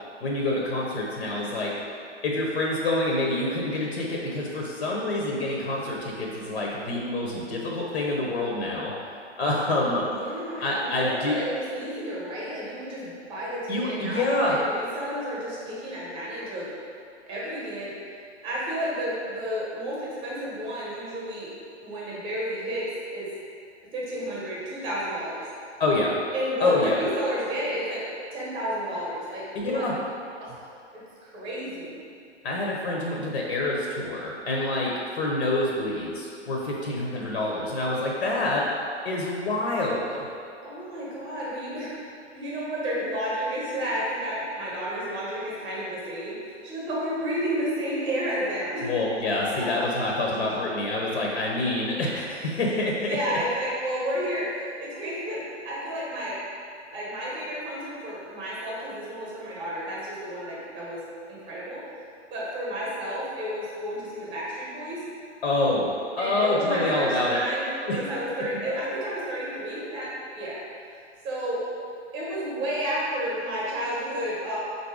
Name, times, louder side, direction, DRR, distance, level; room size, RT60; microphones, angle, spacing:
voice 1, 0.2-1.8 2.2-8.9 9.4-10.1 10.6-11.4 13.7-14.6 25.8-26.2 26.6-27.0 29.5-30.0 32.4-38.7 39.0-40.3 48.8-53.2 65.4-67.4 67.9-68.1 68.4-68.5, left 2 dB, 60° left, -2 dB, 0.8 m, -27 dB
voice 2, 10.1-16.7 17.3-17.9 18.4-21.5 21.8-22.8 23.1-23.3 23.9-25.5 26.3-28.0 28.3-29.9 30.4-30.6 30.9-32.0 40.6-42.0 42.3-48.9 49.6-49.7 53.0-55.4 55.6-56.3 56.9-61.0 61.3-61.8 62.3-65.0 66.2-70.5 71.2-71.6 72.1-74.6, equal, 15° right, -6 dB, 0.8 m, -31 dB
4.0 x 2.7 x 4.7 m, 2.4 s
hypercardioid pair, 145°, 36 cm